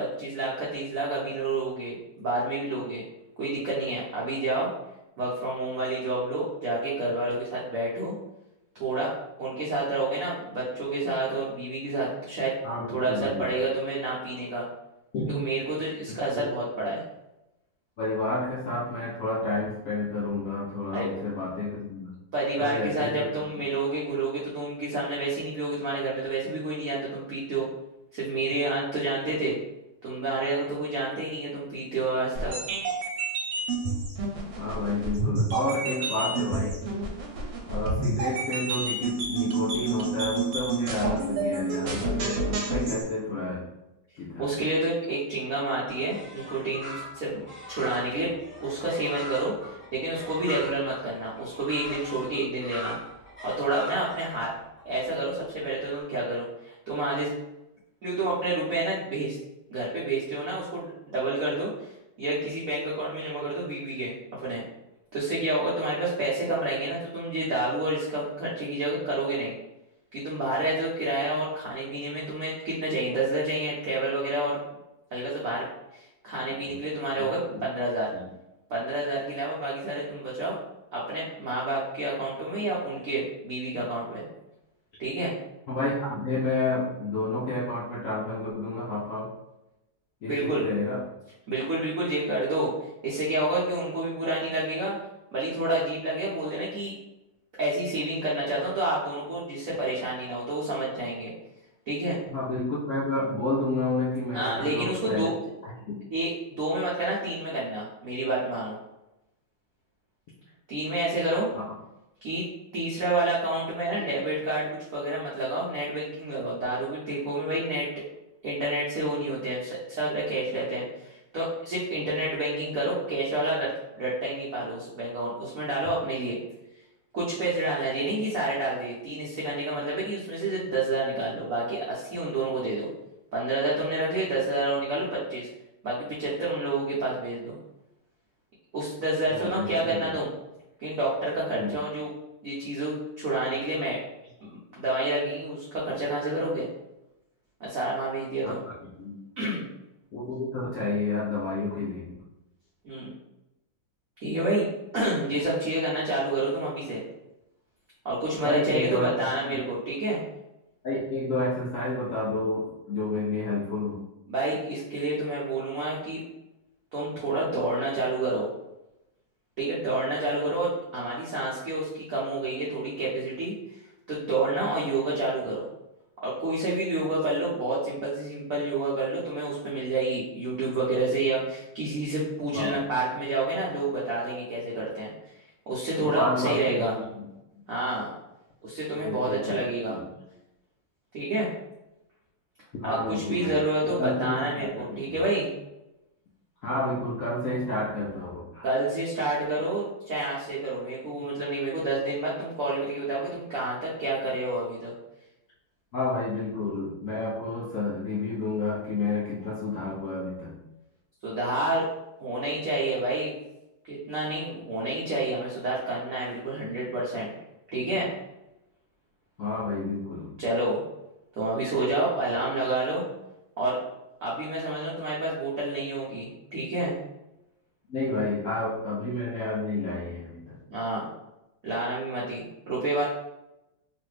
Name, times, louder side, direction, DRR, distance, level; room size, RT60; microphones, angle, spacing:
voice 1, 0.0-3.0 3.4-4.7 5.2-8.2 8.8-9.1 9.4-12.5 12.9-14.6 15.3-17.0 20.9-21.1 22.3-27.7 28.1-29.6 30.0-32.5 44.4-47.4 47.7-48.3 48.6-53.0 53.4-54.5 54.9-57.3 58.0-59.4 59.7-61.9 62.2-64.2 64.4-64.6 65.1-69.5 70.1-74.6 75.1-75.6 75.9-78.1 78.7-80.5 80.9-84.3 85.0-85.3 90.3-90.6 91.5-95.0 95.3-96.9 97.6-101.3 101.9-102.2 104.3-105.3 106.1-108.7 110.7-111.5 112.2-112.4 112.7-117.9 118.4-126.4 127.1-132.9 133.3-135.5 135.8-137.6 138.7-140.3 140.8-142.1 142.4-144.0 144.4-146.7 147.6-148.6 149.4-149.6 152.8-153.1 154.2-154.7 154.9-157.0 158.0-160.2 164.3-166.2 166.9-168.5 169.6-173.8 174.1-175.6 176.2-185.1 185.7-187.0 187.7-188.1 188.6-190.0 191.1-191.5 192.8-195.5 198.6-204.9 211.2-211.9 212.2-213.3 213.8-217.3 217.7-218.1 220.4-220.8 221.4-223.0 223.6-223.8 224.2-226.9 230.7-231.0 231.6-233.1, right 2 dB, 60° right, -6 dB, 0.9 m, -29 dB
voice 2, 12.6-13.5 15.1-15.3 16.3-16.5 18.0-22.2 22.6-23.2 23.6-23.7 34.6-36.8 37.7-43.7 44.2-44.6 76.7-76.8 77.2-77.6 78.1-78.2 85.7-89.3 90.2-91.1 102.3-105.3 105.9-106.0 111.5-111.6 114.0-114.2 139.3-140.1 141.5-141.7 148.4-149.2 150.1-152.1 158.4-159.6 160.8-164.0 182.5-182.8 186.0-186.9 187.2-187.3 188.9-189.6 189.9-190.1 192.8-193.6 193.9-194.7 195.1-195.2 196.6-198.6 201.2-201.3 205.9-210.6 219.4-220.3 222.3-222.4 227.9-230.6, left 2 dB, 85° left, -4 dB, 0.7 m, -30 dB
sound 1, 32.4-43.0, right 3 dB, 90° right, 1.4 m, -29 dB
sound 2, 45.9-56.0, equal, 10° right, 0.5 m, -41 dB
3.1 x 2.5 x 3.1 m, 0.91 s
omnidirectional pair, 2.0 m